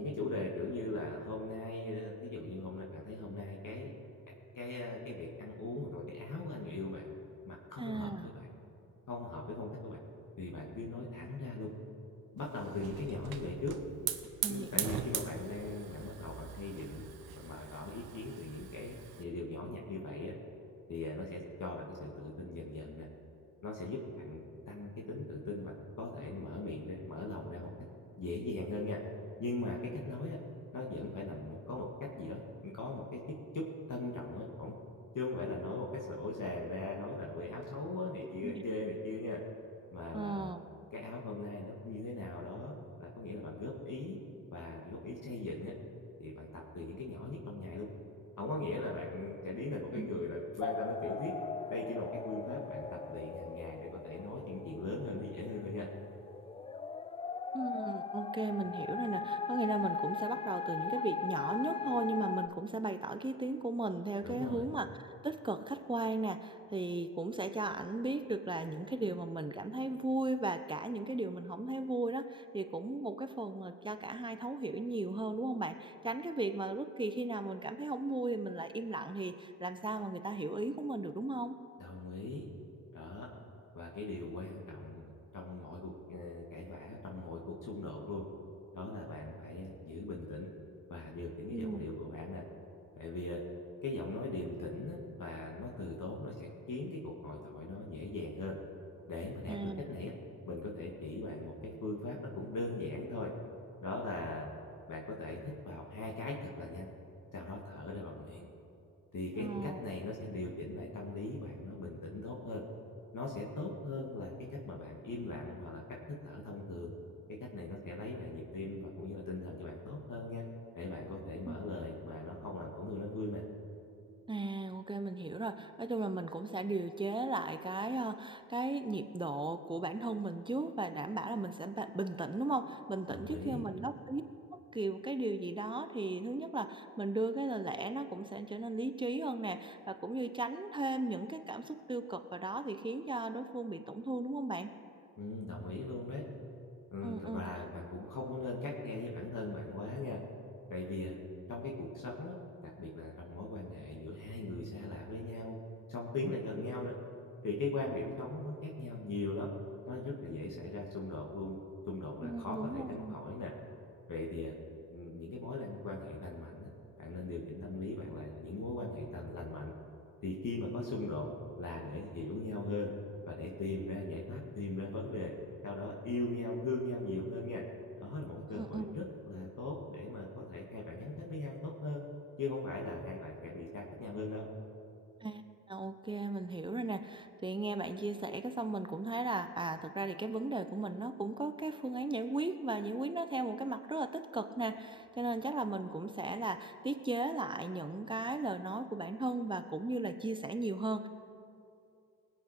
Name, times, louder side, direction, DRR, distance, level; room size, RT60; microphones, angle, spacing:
voice 1, 0.0-3.9 4.5-7.1 7.5-8.5 9.1-10.0 10.4-11.7 12.3-13.8 14.5-17.1 17.3-20.3 20.9-23.1 23.6-27.7 28.2-29.0 29.4-30.4 30.7-33.2 33.5-34.7 35.1-39.4 39.9-40.5 40.9-44.2 44.5-45.7 46.2-47.9 48.4-51.3 51.7-55.9 64.2-64.6 81.8-82.4 82.9-83.3 83.7-88.2 88.7-90.5 90.9-92.4 92.9-93.4 93.8-98.6 99.1-100.1 100.5-103.3 103.8-104.5 104.9-106.9 107.3-108.5 109.1-112.6 113.1-115.8 116.2-116.9 117.3-120.4 120.7-123.4 133.1-133.6 145.2-146.2 146.9-150.2 150.7-151.2 151.5-152.4 152.6-155.6 155.9-156.9 157.4-159.5 159.9-161.6 161.9-163.5 164.1-164.5 164.9-166.7 167.0-169.7 170.2-171.3 171.6-172.9 173.3-175.3 175.6-177.6 178.0-182.0 182.4-184.5, left 2 dB, 50° left, -1 dB, 2.1 m, -40 dB
voice 2, 7.8-8.3 14.4-14.9 38.0-38.6 40.1-40.6 49.9-50.1 57.5-81.6 91.5-91.8 99.5-99.8 109.4-109.8 121.5-121.6 124.3-134.2 134.5-144.7 147.0-147.5 162.2-163.2 178.5-179.0 185.2-201.1, right 2 dB, 10° right, 11 dB, 0.9 m, -37 dB
Hiss / Fire, 12.4-19.2, right 10 dB, 65° right, 0.9 m, -41 dB
sound 1, 50.6-62.5, left 5 dB, 15° left, 0.3 m, -39 dB
20.0 x 8.1 x 5.0 m, 2.5 s
hypercardioid pair, 45°, 40 cm